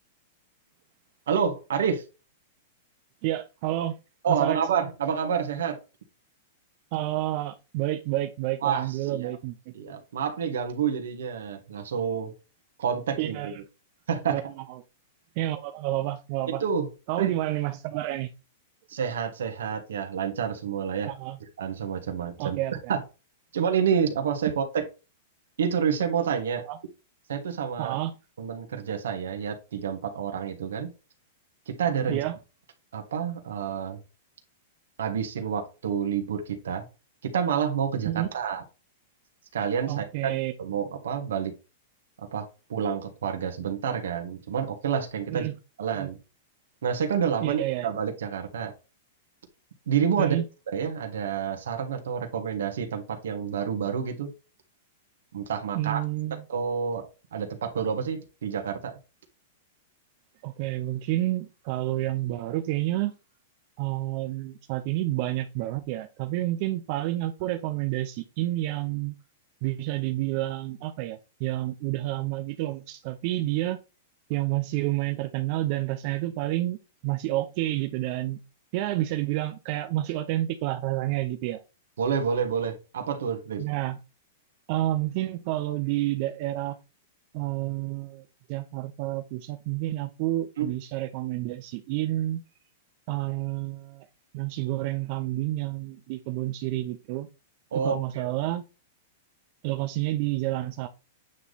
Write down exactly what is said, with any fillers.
Halo, Arif. Ya, halo Oh, Mas apa Alex. kabar? Apa kabar? Sehat? Ah, baik, baik, baik. Wah, Alhamdulillah siap. baik. Baik. Siap. Maaf nih ganggu jadinya langsung kontak Iya, nih. nggak apa-apa. Iya, nggak apa-apa, nggak apa-apa, nggak apa-apa. Itu Kamu gimana nih Mas kabarnya nih? sehat-sehat ya, lancar semua lah ya, Ah, kerjaan semacam-macam. Oke, oke. Cuman ini apa saya kontak itu Riz, saya mau tanya. Saya tuh sama Ah, teman kerja saya ya tiga empat orang itu kan. Kita ada rencana iya, apa eh, ngabisin waktu libur kita. Kita malah mau ke mhm. Jakarta. Sekalian saya kan Oke. mau apa balik apa pulang ke keluarga sebentar kan. Cuman oke lah sekalian kita Hmm, jalan. Nah, saya kan udah lama Iya, nih iya. nggak balik Jakarta. Dirimu ada Mhm. nggak ya, ada saran atau rekomendasi tempat yang baru-baru gitu? Entah makan Hmm, atau ada tempat baru apa sih di Jakarta? oke, mungkin kalau yang baru kayaknya em, saat ini banyak banget ya. Tapi mungkin paling aku rekomendasiin yang bisa dibilang apa ya, yang udah lama gitu loh. Tapi dia yang masih lumayan terkenal dan rasanya tuh paling masih oke gitu dan ya bisa dibilang kayak masih otentik lah rasanya gitu ya. Boleh, boleh, boleh. Apa tuh, Riz? Nah, eh, mungkin kalau di daerah eh, Jakarta Pusat mungkin aku Hmm? bisa rekomendasiin eh, nasi goreng kambing yang di Kebon Siri gitu. Itu kalau nggak Oke. salah lokasinya di Jalan Sak.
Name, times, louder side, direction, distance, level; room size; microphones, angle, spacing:
voice 1, 1.3-2.0 4.2-5.8 8.6-9.3 9.7-12.3 12.8-13.5 14.1-14.4 16.5-16.9 17.2-17.3 18.9-21.1 21.6-22.6 22.9-23.0 23.5-24.9 25.6-26.6 27.3-28.0 28.4-30.9 31.7-32.2 32.9-34.0 35.0-36.9 37.2-38.6 39.5-40.3 40.6-41.5 42.3-45.5 45.8-46.2 46.8-48.7 49.9-50.4 50.7-54.3 55.3-56.0 56.5-59.0 82.0-83.6 90.6-90.7 97.7-98.3, right 7 dB, 80° right, 1.7 m, -28 dB
voice 2, 3.2-4.0 4.3-4.6 6.9-9.7 13.2-13.5 14.3-14.4 15.4-16.6 17.1-18.3 21.1-21.4 22.4-22.9 26.7-26.8 27.8-28.1 32.1-32.4 38.1-38.3 39.9-40.5 45.3-45.5 45.9-46.1 47.4-47.9 50.2-50.4 55.7-56.4 60.4-63.1 63.8-69.1 69.6-73.8 74.3-76.8 77.0-78.4 78.7-81.6 83.6-84.0 84.7-86.8 87.3-88.2 88.5-92.4 93.1-94.1 94.3-97.3 97.7-98.6 99.6-100.9, right 15 dB, 50° right, 0.7 m, -29 dB
8.5 x 3.2 x 4.1 m
hypercardioid pair, 135°, 0 cm